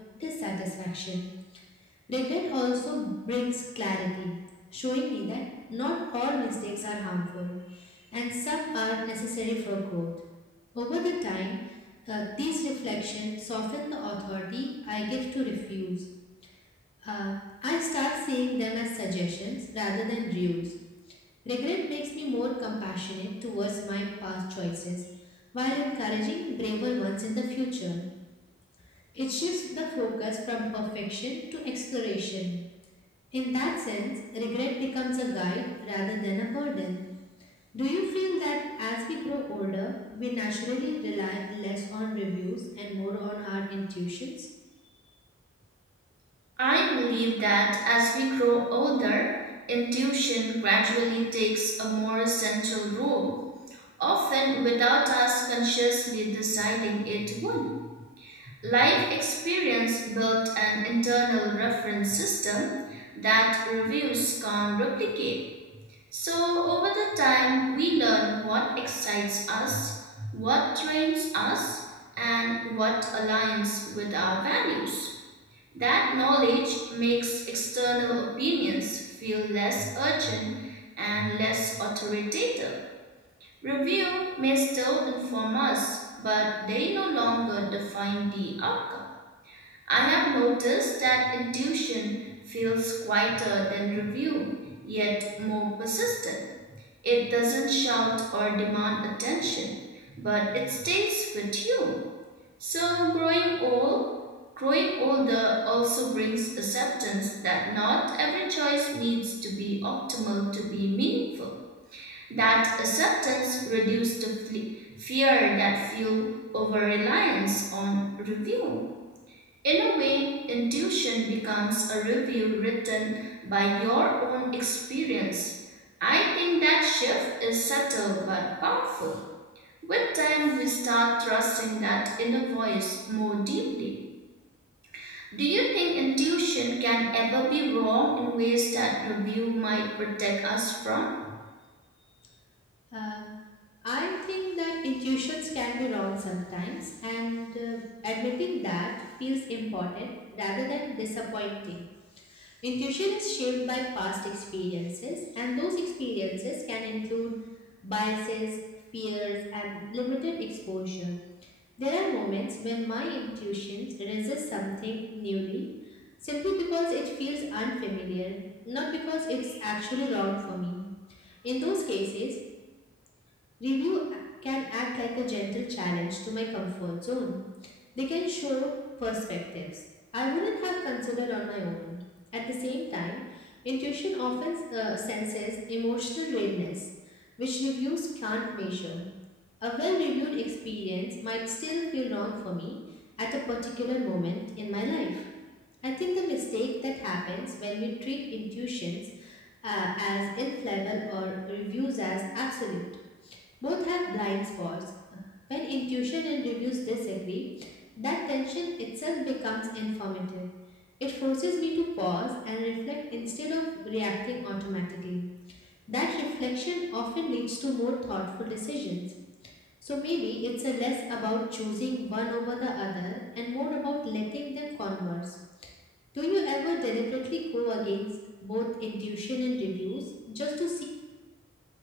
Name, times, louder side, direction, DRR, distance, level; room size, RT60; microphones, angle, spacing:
voice 1, 0.2-1.3 2.1-4.4 4.7-5.4 5.7-10.1 10.7-11.8 12.1-16.1 17.0-17.3 17.6-20.7 21.5-25.0 25.5-28.1 29.1-32.7 33.3-37.1 37.7-44.5 142.9-143.3 143.8-148.9 149.2-151.8 152.3-157.3 157.8-158.6 158.9-161.2 161.8-165.7 166.2-168.4 168.6-170.9 171.2-172.3 173.6-174.0 174.4-178.7 179.0-179.7 180.1-182.0 182.3-189.1 189.6-192.8 193.2-195.3 195.8-202.9 203.2-204.8 205.1-205.2 205.5-207.7 208.0-210.5 211.0-215.3 215.9-219.0 219.8-225.4 226.1-228.1 228.4-230.8, left 1 dB, 30° left, -1 dB, 0.4 m, -32 dB
voice 2, 46.6-49.3 49.7-53.4 54.0-57.7 58.2-65.4 66.1-69.9 70.2-71.8 72.2-75.1 75.7-82.8 83.6-89.0 89.5-94.5 94.8-96.4 97.0-99.7 100.2-102.0 102.6-104.0 104.6-111.5 111.9-118.8 119.6-125.5 126.0-129.2 129.8-134.0 134.9-141.1, right 2 dB, 50° right, -2 dB, 0.5 m, -27 dB
3.0 x 2.2 x 2.8 m, 1.3 s
head